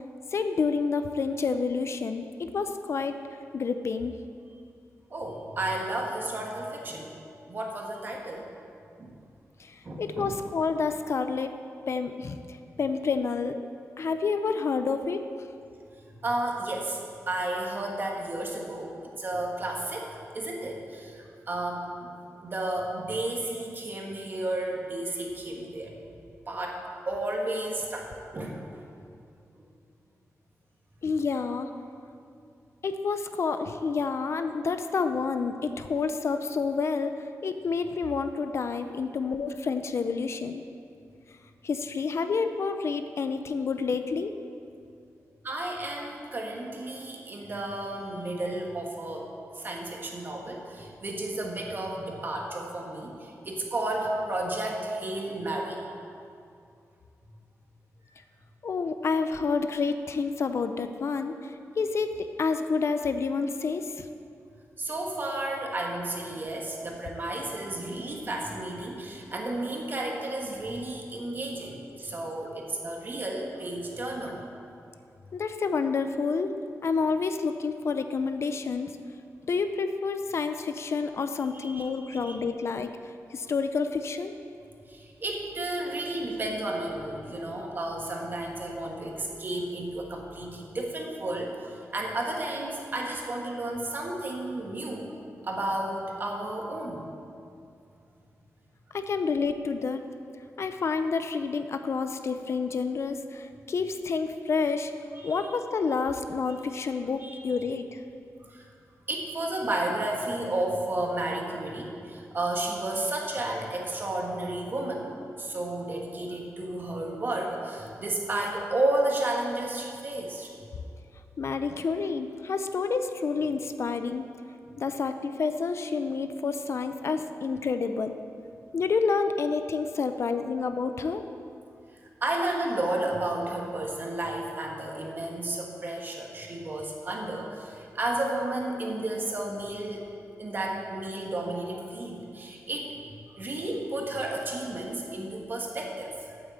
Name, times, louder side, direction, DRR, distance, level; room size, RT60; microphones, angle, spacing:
voice 1, 0.3-3.2 3.5-4.2 9.6-11.6 11.9-13.6 14.0-15.2 31.0-31.7 32.8-40.6 41.6-44.3 58.6-64.1 75.3-76.6 76.8-79.0 79.5-82.9 83.3-84.3 98.9-100.0 100.6-104.9 105.2-108.0 121.4-124.3 124.8-128.2 128.7-131.3, left 4 dB, 55° left, 8 dB, 0.5 m, -29 dB
voice 2, 5.1-7.1 7.5-8.5 9.0-9.1 9.8-10.3 16.2-22.1 22.4-26.0 26.5-28.8 45.4-49.3 49.5-55.8 64.8-74.4 81.5-82.4 84.9-95.1 95.4-97.0 105.2-105.5 107.2-107.6 108.5-108.7 109.1-115.1 115.4-120.5 132.2-140.1 140.4-143.0 143.3-146.4, right 1 dB, 40° right, 0 dB, 1.6 m, -32 dB
8.7 x 8.7 x 7.4 m, 2.4 s
wide cardioid pair, 165°, 6 cm